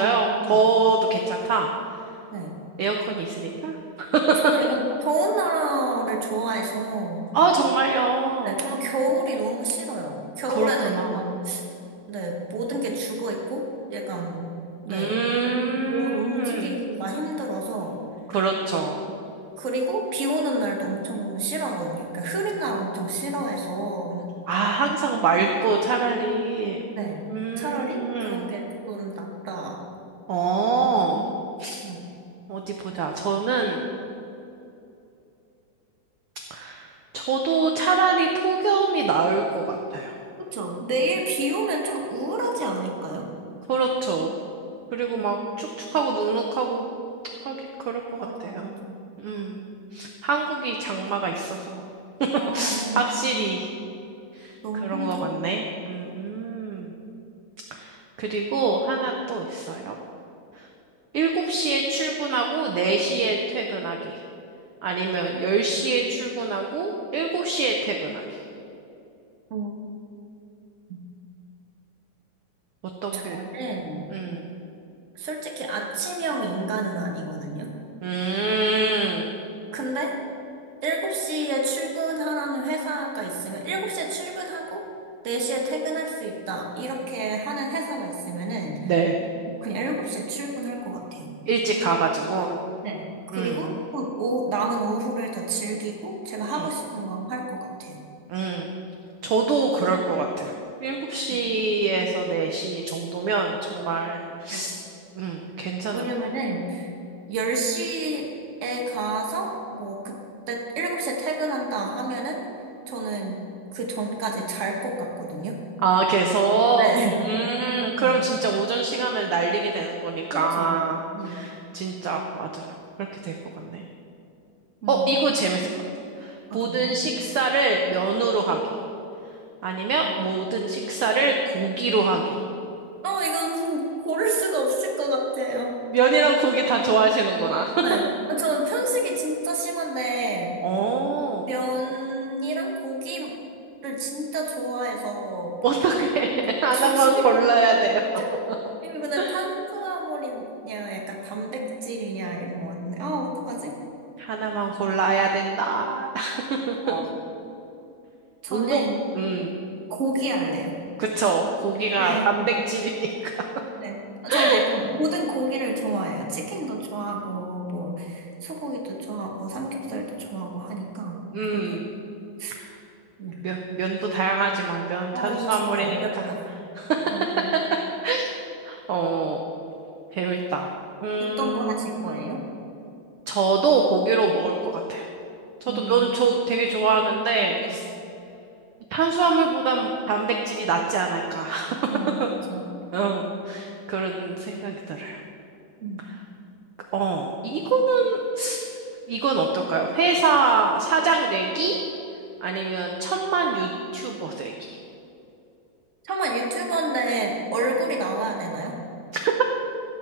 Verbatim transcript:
더워도 괜찮다? 네. 에어컨이 있으니까? 더운 나라를 좋아해서. 아 정말요? 네, 저는 겨울이 너무 싫어요. 겨울에는 네, 모든 게 죽어있고 약간 네, 음 움직이기가 힘들어서. 그렇죠. 그리고 비 오는 날도 엄청 싫어하거든요. 그러니까 흐린 날 엄청 싫어해서. 아 항상 맑고 차라리. 네, 음 차라리 그런 게 좀 낫다. 어 음. 어디 보자. 저는 저도 차라리 폭염이 나을 것 같아요. 그렇죠. 내일 비 오면 좀 우울하지 않을까요? 그렇죠. 그리고 막 축축하고 눅눅하고 하기 그럴 것 같아요. 음, 한국이 장마가 있어서 확실히 그런 거 같네. 음. 그리고 하나 또 있어요. 일곱 시에 출근하고 네 시에 퇴근하기. 아니면 열 시에 출근하고 일곱 시에 퇴근하기. 어떤 게? 저는 음. 솔직히 아침형 인간은 아니거든요. 음. 근데 일곱 시에 출근하라는 회사가 있으면 일곱 시에 출근하고 네 시에 퇴근할 수 있다 이렇게 하는 회사가 있으면은 네. 그냥 일곱 시에 출근할 것 같아요. 일찍 가가지고. 네. 그리고 음. 오, 남은 오후를 더 즐기고 제가 하고 싶은 거 할 것 같아요. 음. 저도 그럴 것 같아요. 일곱 시에서 네 시 정도면 정말 음, 괜찮아요. 왜냐면은 열 시에 가서 뭐 그때 일곱 시에 퇴근한다 하면은 저는 그 전까지 잘 것 같거든요. 아 계속? 네. 음, 그럼 진짜 오전 시간을 날리게 되는 거니까. 그렇죠. 음. 진짜 맞아요. 그렇게 될 것 같네. 음. 어 이거 재밌을 것 같아요. 모든 식사를 면으로 하기. 아니면 모든 식사를 고기로 하기. 어 이건 고를 수가 없을 것 같아요. 면이랑 고기 다 좋아하시는구나. 네. 저는 편식이 진짜 심한데 오. 면이랑 고기를 진짜 좋아해서 어떻게 하나만 골라야 돼요? 근데 탄수화물이냐 약간 단백질이냐 이런 거 같은데 아 어떡하지? 하나만 골라야 된다. 어. 저는 음. 고기 할래요. 그쵸. 고기가 네. 단백질이니까. 네. 저는 모든 고기를 좋아해요. 치킨도 좋아하고 뭐 소고기도 좋아하고 삼겹살도 좋아하고 하니까. 음. 면, 면도 다양하지만 면 탄수화물이니까. 어 재밌다. 음. 어떤 거 하실 거예요? 저도 고기로 먹을 것 같아요. 저도 면 저 되게 좋아하는데 탄수화물보단 단백질이 낫지 않을까. 어, 그런 생각이 들어요. 어, 이거는 이건 어떨까요? 회사 사장 되기? 아니면 천만 유튜버 되기? 천만 유튜버인데 얼굴이 나와야 되나요?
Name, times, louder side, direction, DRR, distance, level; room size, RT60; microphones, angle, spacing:
voice 1, 0.0-1.7 2.8-4.3 7.3-8.9 10.6-11.2 14.9-16.8 18.3-19.0 24.5-28.5 30.3-31.3 31.6-31.8 32.5-33.8 36.5-36.9 37.1-40.1 43.7-44.3 44.9-46.9 47.4-47.6 47.9-48.0 48.4-48.6 49.2-49.6 49.9-51.8 52.5-53.7 54.3-56.9 57.7-60.0 60.6-60.7 61.1-64.2 64.8-68.4 73.0-73.4 74.1-74.5 78.0-79.3 88.8-89.2 91.5-92.6 93.3-93.7 96.5-96.6 98.3-98.7 99.2-104.7 105.2-106.0 115.8-121.0 121.2-123.8 124.9-125.7 126.2-128.8 129.6-132.4 135.9-137.8 140.6-141.5 145.6-146.3 146.6-148.0 149.2-149.3 154.2-156.7 158.5-158.8 159.1-159.6 161.0-163.1 164.3-164.6 171.1-171.9 172.6-172.7 173.4-176.3 176.8-177.0 178.0-178.3 178.6-179.4 180.1-180.7 181.0-182.2 183.3-185.1 185.6-187.8 188.9-191.8 192.2-192.3 192.9-195.2 196.9-198.8 199.1-201.8 202.4-204.5 209.1-209.3, right 4 dB, 80° right, 3 dB, 1.2 m, -24 dB
voice 2, 4.4-7.3 8.4-11.6 12.1-13.6 13.9-14.5 14.8-15.1 15.7-18.0 19.0-19.1 19.6-24.3 27.0-27.2 27.6-29.8 31.1-31.2 31.8-32.0 40.4-43.3 45.1-45.3 48.2-48.9 52.3-53.0 54.6-55.3 69.5-69.9 70.9-71.0 73.1-74.1 75.1-77.7 79.7-80.1 80.8-84.9 85.2-88.9 89.6-91.3 92.8-98.0 101.3-101.4 104.5-104.7 105.9-106.9 107.3-108.3 108.6-110.2 110.5-112.4 112.9-113.4 113.7-115.6 116.7-117.2 118.0-118.2 120.3-120.8 121.1-121.5 124.8-125.1 126.5-126.8 133.0-135.7 137.8-140.6 141.4-143.3 143.8-145.6 146.2-146.4 146.7-147.5 148.1-148.4 148.8-153.7 156.8-157.1 158.4-159.0 160.0-160.8 161.9-162.3 163.7-171.2 171.5-171.8 172.4-172.6 173.2-173.4 175.1-176.5 177.1-177.5 181.2-182.4 185.7-186.1 191.9-192.7 195.8-196.1 206.0-208.7, right 2 dB, 55° right, 1 dB, 0.8 m, -29 dB
15.5 x 7.4 x 4.5 m, 2.7 s
omnidirectional pair, 3.4 m